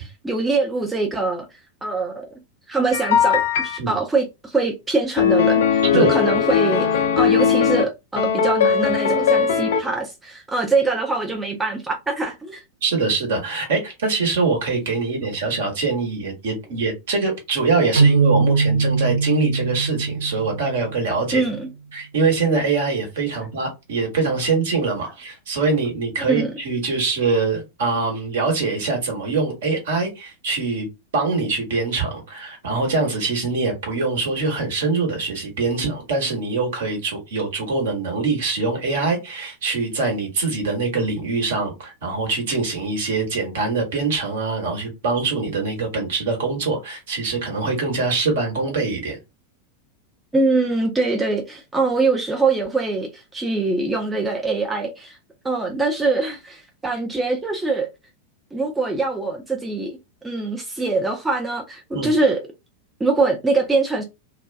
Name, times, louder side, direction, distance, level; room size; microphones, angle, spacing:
voice 1, 0.0-1.5 1.8-2.3 2.7-12.6 21.3-21.7 26.3-26.5 50.3-55.2 55.4-57.9 58.5-62.4 63.0-64.0, right 3 dB, 10° right, 0.5 m, -23 dB
sound 1, 2.9-3.8 5.2-7.8 8.2-9.8, left 7 dB, 60° left, 0.4 m, -19 dB
voice 2, 12.8-21.4 21.9-30.9 31.1-49.2 61.9-62.2, right 4 dB, 60° right, 1.1 m, -23 dB
sound 2, 18.0-21.5, right 4 dB, 75° right, 0.3 m, -21 dB
2.3 x 2.2 x 2.4 m
figure-of-eight pair, 90°, 0 cm